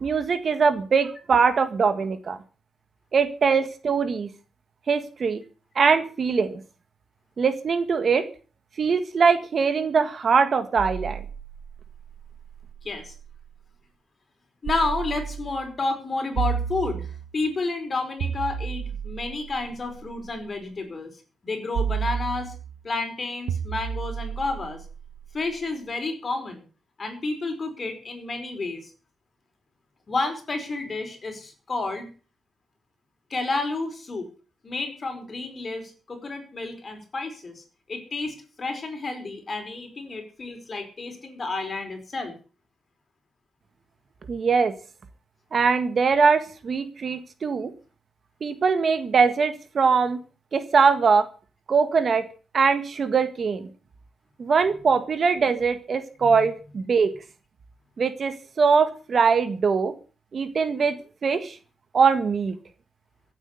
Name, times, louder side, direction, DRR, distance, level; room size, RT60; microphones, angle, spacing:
voice 1, 0.0-2.4 3.1-4.3 4.9-5.4 5.8-6.6 7.4-8.3 8.8-11.2 44.3-44.7 45.5-47.7 48.4-50.2 50.5-51.3 51.7-52.3 52.5-53.7 54.4-57.1 58.0-59.9 60.3-61.6 61.9-62.6, right 5 dB, 40° right, 10 dB, 1.7 m, -22 dB
sound 1, 10.8-13.5 14.6-15.7 16.4-17.5 18.2-20.5 21.7-22.8 23.5-25.6, right 7 dB, 75° right, 1.3 m, -32 dB
voice 2, 12.8-13.1 14.6-21.1 21.4-22.5 22.8-24.8 25.3-26.6 27.0-28.9 30.1-32.1 33.3-34.3 34.6-37.6 37.9-42.4 56.2-56.3, left 3 dB, 30° left, 6 dB, 5.1 m, -30 dB
15.5 x 8.4 x 8.4 m, 0.37 s
cardioid pair, 135°, 0 cm